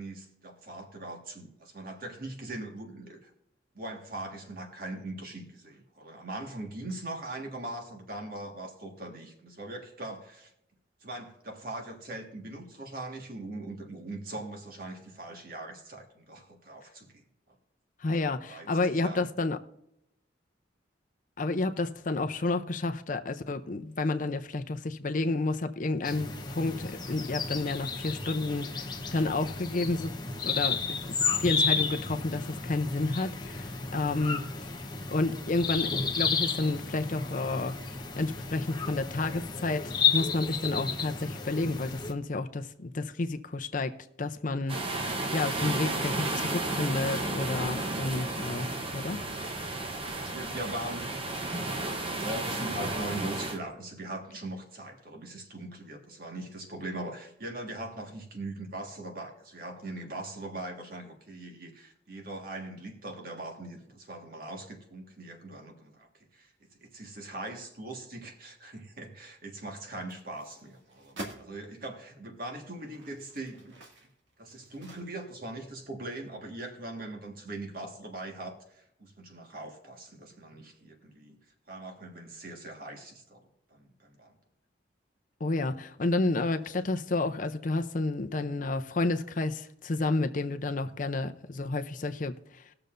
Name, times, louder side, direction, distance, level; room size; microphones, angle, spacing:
voice 1, 0.0-3.3 3.7-10.5 11.0-17.2 18.5-19.3 50.2-51.8 52.1-66.5 66.8-73.8 74.4-81.4 81.7-84.3, right 2 dB, 50° right, 1.7 m, -41 dB
voice 2, 18.0-19.6 21.4-30.2 30.4-31.0 31.3-34.7 35.1-37.8 38.2-49.2 49.4-49.5 85.4-92.6, left 2 dB, 45° left, 0.6 m, -30 dB
sound 1, 26.0-42.1, left 5 dB, 25° left, 0.9 m, -32 dB
sound 2, 44.7-53.6, right 2 dB, 30° right, 0.8 m, -33 dB
sound 3, 69.9-71.5 72.2-72.3 72.8-75.5 75.8-75.9, right 1 dB, 75° right, 2.1 m, -47 dB
20.0 x 6.7 x 2.6 m
head